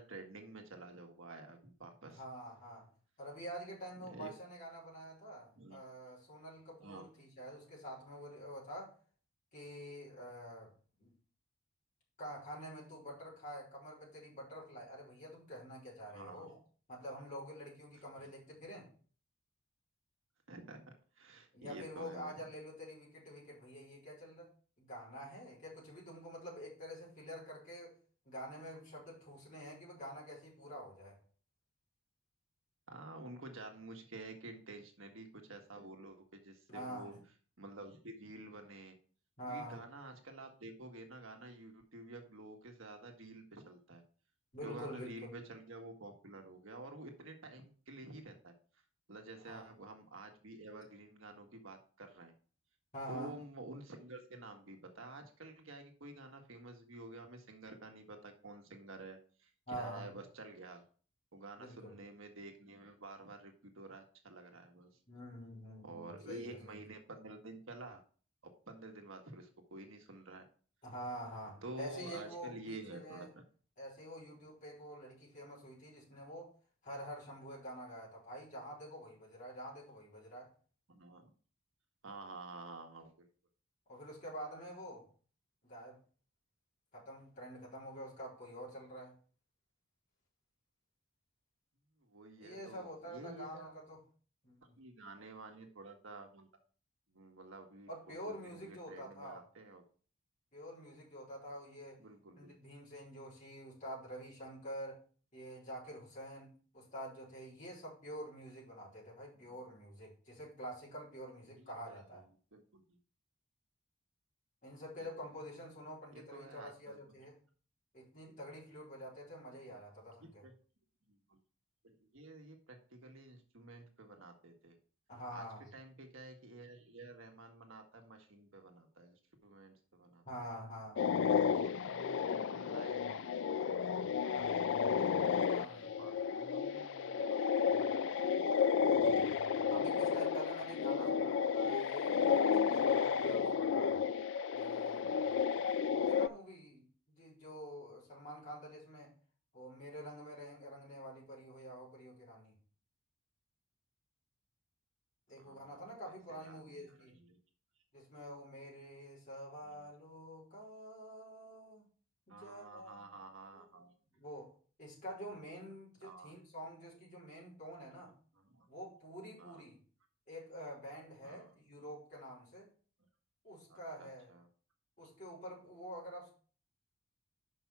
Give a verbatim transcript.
Trending में चला जा हुआ है वापस। हाँ हाँ। और अभी आज के टाइम में वो एक बादशाह ने गाना बनाया था, अ, सोनल कपूर हाँ थी शायद उसके साथ में, वो वो था कि अ, का खाने में तू बटर खाए, कमर पे तेरी बटरफ्लाई। अरे भैया तुम कहना क्या चाह रहे हो? हाँ मतलब हम लोग लड़कियों की कमरें देखते फिरें? या ये फिर तो वो है आजा भाई। ले लो तेरी विकेट विकेट। भैया ये क्या चल रहा है? गाना है क्या? कुछ भी तुमको मतलब एक तरह से फिलर करके गाने में शब्द ठूसने हैं कि वो गाना कैसे ही पूरा हो जाए। हाँ, उनको जानबूझ के है कि इंटेंशनली कुछ ऐसा बोलो कि जिससे वो हाँ मतलब उसकी रील बने, क्योंकि हाँ। गाना आजकल आप देखोगे ना, गाना यूट्यूब या ग्लो के ज्यादा रील पे चलता है। जो बिल्कुल गाना रील बिल्कुल। पे चल गया वो पॉपुलर हो गया, और वो इतने टाइम के लिए ही रहता है। मतलब जैसे आप, हाँ हम आज भी एवरग्रीन गानों की बात कर रहे हैं, हाँ तो वो हाँ। म- उन सिंगर्स के नाम भी पता है। आजकल क्या है कि कोई गाना फेमस भी हो गया, हमें सिंगर का नहीं पता कौन सिंगर है, हाँ क्या है, हाँ। बस चल गया। वो गाना बिल्कुल। सुनने में, देखने में बार बार रिपीट हो रहा है, अच्छा लग रहा है बस। हम्म हम्म हम्म हम्म, और सही है एक सही है। महीने पंद्रह दिन चला, और पंद्रह दिन बाद फिर उसको कोई नहीं सुन रहा है। हाँ तो हाँ, ऐसे ही एक वो आजकल ये बीच है थोड़ा में, सा। ऐसे ही वो यूट्यूब पे एक वो लड़की फेमस हुई थी जिसने वो हर हर शंभू एक गाना गाया था। भाई जहां देखो वही बज रहा है, जहां देखो वही बज रहा है। हाँ हाँ हाँ हाँ हाँ हाँ, बिल्कुल। और फिर उसके बाद में वो गायब, खत्म, ट्रेंड खत्म हो गया उसका, अब कोई और चल रहा है। वही है, ये तो सब होता रहता यही है। गानों का तो। हम्म। अभी गाने वाने थोड़ा सा मतलब, मतलब अभी और प्योर कुछ दिन म्यूजिक के जो होता ट्रेंड था, में आते हैं, और प्योर म्यूजिक जो होता था, ये बिल्कुल बिल्कुल। पंडित भीमसेन जोशी, उस्ताद रविशंकर, ये जाकिर हुसैन उस्ताद जो थे, ये सब प्योर म्यूजिक बनाते थे भाई। प्योर म्यूजिक जिसे क्लासिकल प्योर म्यूजिक ये कहा तो है जाता भाई, है। बिल्कुल इन सब के जब बिल्कुल बिल्कुल। कंपोजिशन सुनो, ये पंडित तो रवि है चौरसिया आजकल जो तो। थे, इतनी तगड़ी फ्लूट बजाते थे, मजा ही आ जाता था ये सुन के। प्रैक्टिकल ये ये प्रैक्टिकली इंस्ट्रूमेंट पे बनाते थे। आज के हाँ टाइम पे क्या है कि ए आर रहमान बनाता है, मशीन पे बनाता है, इंस्ट्रूमेंट्स पे बनाता है। हाँ हाँ तो वो बिल्कुल लाइव नहीं होता है उसका। हाँ। वही ना। बाकी अभी कुछ टाइम पहले मैंने एक गाना सुना, अ, ये जो इसने गाया था वो वाला, अ, वो थी ना मूवी जो सलमान खान था जिसमें वो मेरे रंग में रंग, रंगने वाली परी हो या हो परियों की रानी। एक वो गाना था ना, हाँ, काफी वैसे पुरानी याद मूवी है नहीं आ इसकी, रहा है। जिसमें वो मेरे हाँ सवालों का हाँ हाँ जवाब हाँ हाँ हाँ दो। वो इसका जो मेन, जो हाँ थीम सॉन्ग, जो इसकी जो मेन टोन है ना, हाँ वो पूरी हाँ, पूरी एक बैंड है हाँ, यूरोप के नाम से, उसका अच्छा है। अच्छा। उसके ऊपर वो अगर आप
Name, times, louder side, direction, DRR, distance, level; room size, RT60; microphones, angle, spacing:
voice 1, 0.0-2.2 4.1-4.3 5.6-5.8 6.8-7.1 16.1-16.5 20.5-20.8 21.2-22.4 32.9-37.1 37.6-38.9 39.5-44.0 44.6-48.5 49.1-52.3 53.1-59.5 59.8-60.8 61.3-64.9 65.8-68.0 68.7-70.5 71.6-73.4 80.9-81.3 82.0-83.1 92.0-93.7 94.8-96.5 97.1-99.8 102.0-102.6 109.3-109.6 111.5-112.0 112.5-113.0 115.0-115.1 116.1-117.2 118.3-118.4 119.7-119.8 120.2-120.5 121.1-121.4 121.8-124.8 125.3-125.5 125.7-130.2 131.5-138.7 141.0-141.1 155.4-157.4 159.6-159.9 162.3-163.9 166.0-166.3 168.4-168.7 169.4-169.6 171.2-171.6 173.7-174.5, right 2 dB, 75° right, 4 dB, 1.4 m, -51 dB
voice 2, 2.1-2.9 3.2-8.9 9.5-10.7 11.0-11.1 12.2-16.6 16.9-18.9 21.5-24.5 24.8-27.9 28.3-31.2 36.7-37.2 39.4-39.8 44.5-45.3 49.4-49.7 52.9-53.4 59.7-60.1 61.6-62.0 65.1-66.8 70.8-73.3 73.8-76.5 76.8-80.5 83.9-85.1 85.6-86.0 86.9-89.2 92.4-94.0 94.4-94.8 97.9-99.4 100.5-102.0 102.4-105.0 105.3-112.2 114.6-117.3 117.9-120.4 125.1-125.7 130.2-131.1 135.5-136.0 137.7-137.8 139.0-139.3 139.7-144.0 144.5-145.6 145.9-146.9 147.1-149.1 149.5-152.5 155.3-157.2 157.9-161.9 162.3-162.9 163.5-163.6 164.1-164.5 164.8-168.1 168.7-169.8 170.3-172.7 173.4-174.3 175.0-176.3, equal, 35° left, -6 dB, 4.1 m, -47 dB
sound 1, 131.0-146.3, left 7 dB, 65° left, 0.3 m, -32 dB
5.8 x 5.5 x 5.9 m, 0.40 s
head